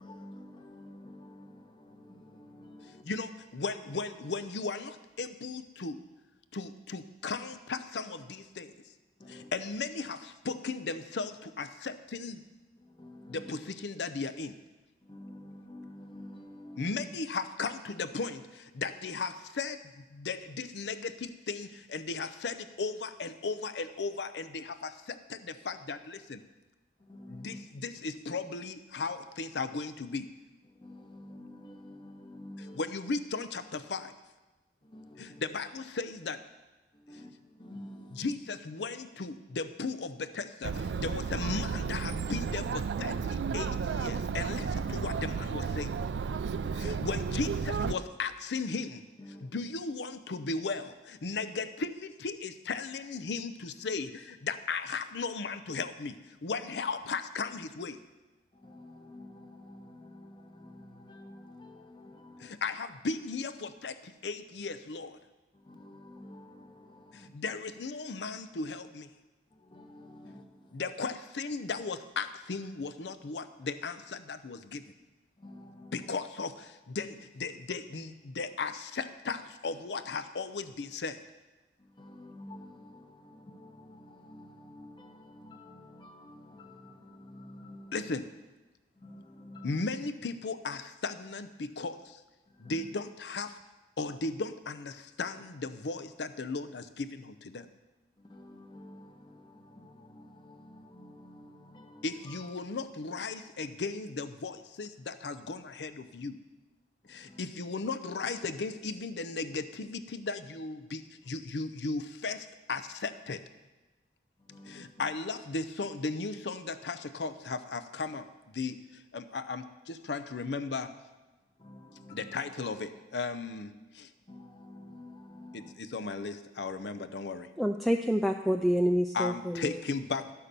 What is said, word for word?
You know, when when when you are not able to to to counter some of these things, and many have spoken themselves to accepting the position that they are in. Many have come to the point that they have said that this negative thing, and they have said it over and over and over, and they have accepted the fact that, listen, this this is probably how things are going to be. When you read John chapter five, the Bible says that Jesus went to the pool of Bethesda. There was a man that had been there for thirty-eight years. And listen to what the man was saying. When Jesus was asking him, do you want to be well? Negativity is telling him to say that I have no man to help me when help has come his way. I have been here for thirty-eight years, Lord. There is no man to help me. The question that was asked him was not what the answer that was given, because of the, the, the, the acceptance of what has always been said. Listen, many people are stagnant because they don't have or they don't understand the voice that the Lord has given unto them. If you will not rise against the voices that has gone ahead of you, if you will not rise against even the negativity that you be you you you first accepted. I love the song, the new song that Tasha Cobbs have, have come out. The um, I, I'm just trying to remember the title of it. Um, it's it's on my list. I'll remember. Don't worry. I'm taking back what the enemy stole from me. I'm taking back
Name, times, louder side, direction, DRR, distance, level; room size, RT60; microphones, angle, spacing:
voice 1, 0.0-3.0 9.2-9.5 12.8-13.6 15.0-17.1 27.0-27.6 30.7-32.8 34.8-35.4 36.9-38.3 46.5-46.9 49.2-49.5 58.5-62.5 65.5-67.3 69.5-70.8 75.4-76.1 81.8-88.1 89.0-89.8 92.5-92.9 98.2-102.5 107.0-107.5 114.4-115.0 121.6-122.3 124.3-125.7, left 1 dB, 25° left, 5 dB, 0.9 m, -50 dB
voice 2, 3.0-6.0 6.5-8.7 9.3-12.4 13.3-14.6 16.8-26.4 27.3-30.3 32.7-34.1 35.2-36.4 38.1-46.0 46.7-49.0 49.4-58.0 62.4-65.2 67.1-69.1 70.7-74.8 75.9-81.2 87.9-88.2 89.6-92.2 92.6-93.6 94.0-97.7 102.0-106.3 107.0-113.4 114.7-120.9 122.1-124.1 125.5-127.5 129.1-130.3, left 4 dB, 80° left, 11 dB, 0.6 m, -36 dB
Chatter, 40.6-47.9, right 5 dB, 90° right, 0.4 m, -33 dB
voice 3, 127.6-129.8, equal, ahead, 3 dB, 0.3 m, -27 dB
11.5 x 5.6 x 6.7 m, 1.1 s
head